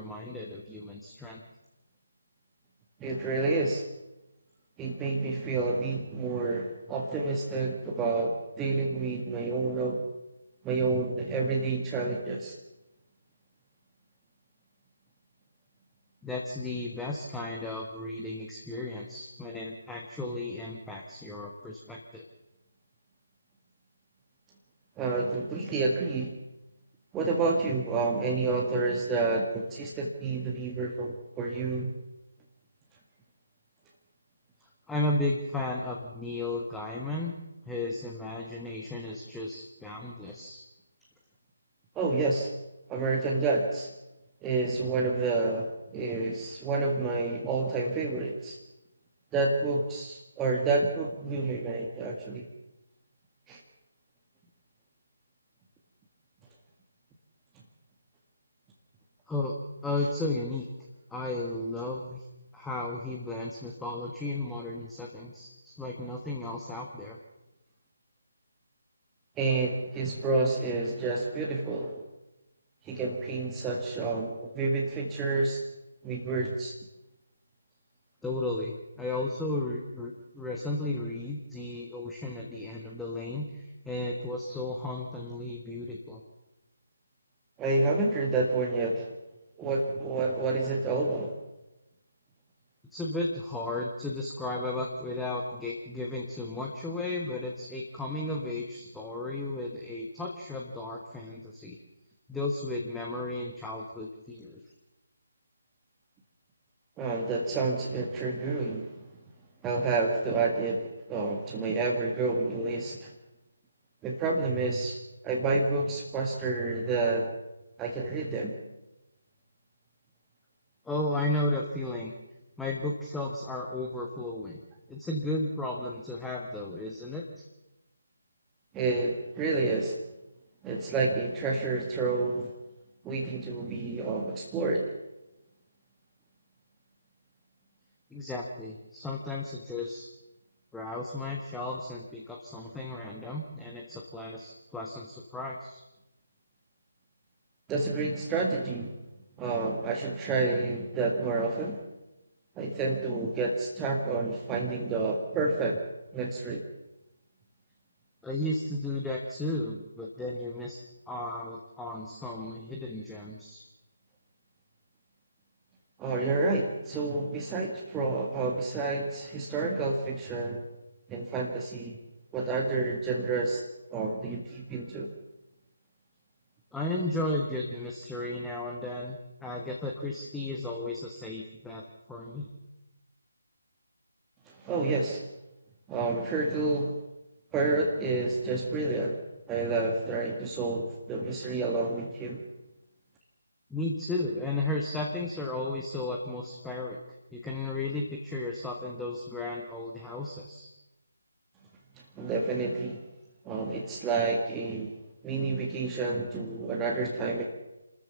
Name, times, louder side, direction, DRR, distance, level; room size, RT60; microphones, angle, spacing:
voice 1, 0.0-1.4 16.2-22.2 34.9-37.3 37.7-40.6 59.3-59.5 59.8-60.7 61.1-62.3 62.5-67.2 78.2-86.2 92.9-101.8 102.3-104.6 120.8-122.1 122.6-124.6 124.9-127.3 138.1-140.1 140.7-145.8 158.2-163.6 176.7-182.5 193.7-197.0 197.3-200.7, left 2 dB, 5° left, -1 dB, 1.4 m, -34 dB
voice 2, 3.0-3.8 4.8-10.0 10.6-12.5 25.0-26.4 27.1-31.9 42.0-42.5 42.9-43.9 44.4-48.6 49.3-52.5 53.5-53.6 69.4-72.0 72.8-75.6 76.0-76.7 87.6-89.1 89.6-91.4 107.0-108.9 109.6-113.1 114.0-115.0 115.2-117.4 117.8-118.5 128.7-130.0 130.6-132.5 133.0-134.9 147.7-148.9 149.4-151.8 152.6-155.8 156.1-156.6 166.0-170.6 171.1-172.0 172.3-173.6 173.9-175.1 184.5-185.2 185.9-187.0 187.5-189.2 189.5-192.4 202.2-203.0 203.5-204.9 205.2-207.4, right 3 dB, 10° right, -1 dB, 1.7 m, -29 dB
28.0 x 13.5 x 7.0 m, 0.96 s
figure-of-eight pair, 150°, 0 cm